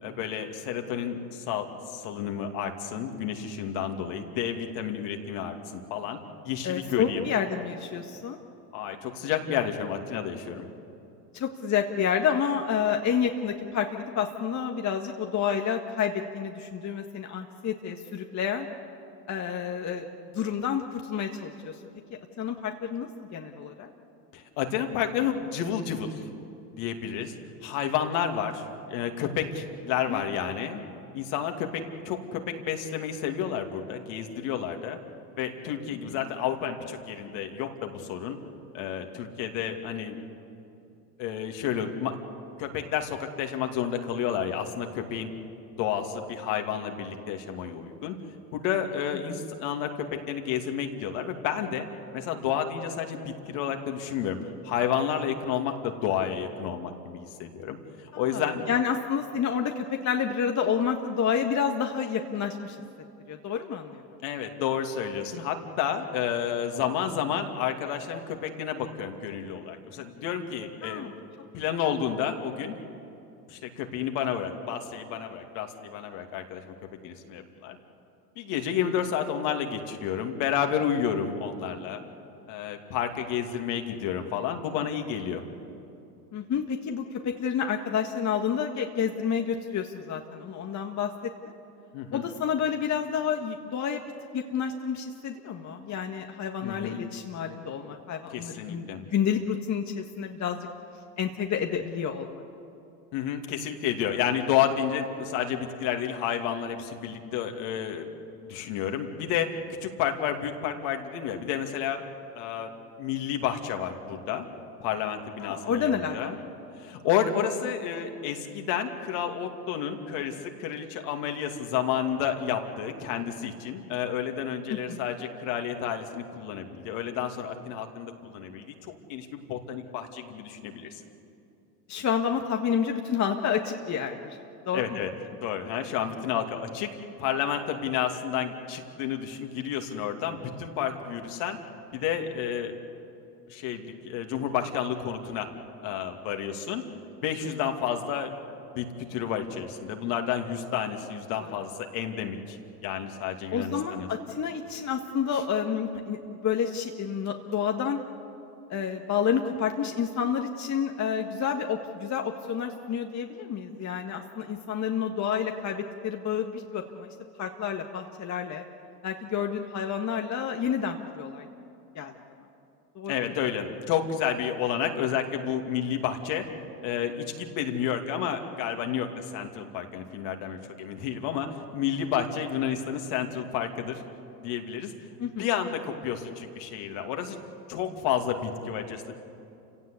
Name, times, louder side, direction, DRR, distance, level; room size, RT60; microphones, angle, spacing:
voice 1, 0.0-6.2 6.4-7.2 8.7-10.7 24.3-26.3 26.7-27.3 27.6-30.9 31.1-35.0 35.4-38.4 38.7-40.2 41.2-42.1 42.6-45.3 45.8-48.2 48.5-51.9 52.1-57.8 58.2-58.7 64.2-71.1 71.5-72.7 73.5-76.7 77.0-77.8 78.4-82.0 82.5-85.5 91.9-92.2 96.6-97.0 98.3-99.1 103.1-108.1 108.4-109.5 109.8-112.0 112.3-112.7 113.0-114.5 114.8-116.4 116.8-131.0 134.7-135.1 135.4-136.9 137.2-141.6 141.9-142.7 143.5-145.5 145.8-146.8 147.2-148.3 148.7-152.6 152.8-154.1 173.1-176.4 176.8-181.5 181.7-184.0 184.4-184.9 185.4-187.4 187.7-189.1, left 9 dB, 60° left, 4 dB, 2.7 m, -30 dB
voice 2, 6.6-8.4 11.3-18.7 19.3-20.1 20.3-21.8 22.4-23.9 30.1-30.2 49.3-49.4 58.1-62.8 63.3-64.0 70.8-71.1 86.3-91.1 92.1-100.6 101.2-102.4 115.4-116.4 124.7-125.1 131.9-134.4 134.6-135.0 151.4-151.6 153.5-158.0 158.7-167.1 167.4-168.6 169.0-171.5 171.9-172.1 172.9-173.1 185.2-185.5, left 8 dB, 35° left, 4 dB, 1.6 m, -29 dB
29.0 x 17.0 x 8.3 m, 2.7 s
hypercardioid pair, 85°, 49 cm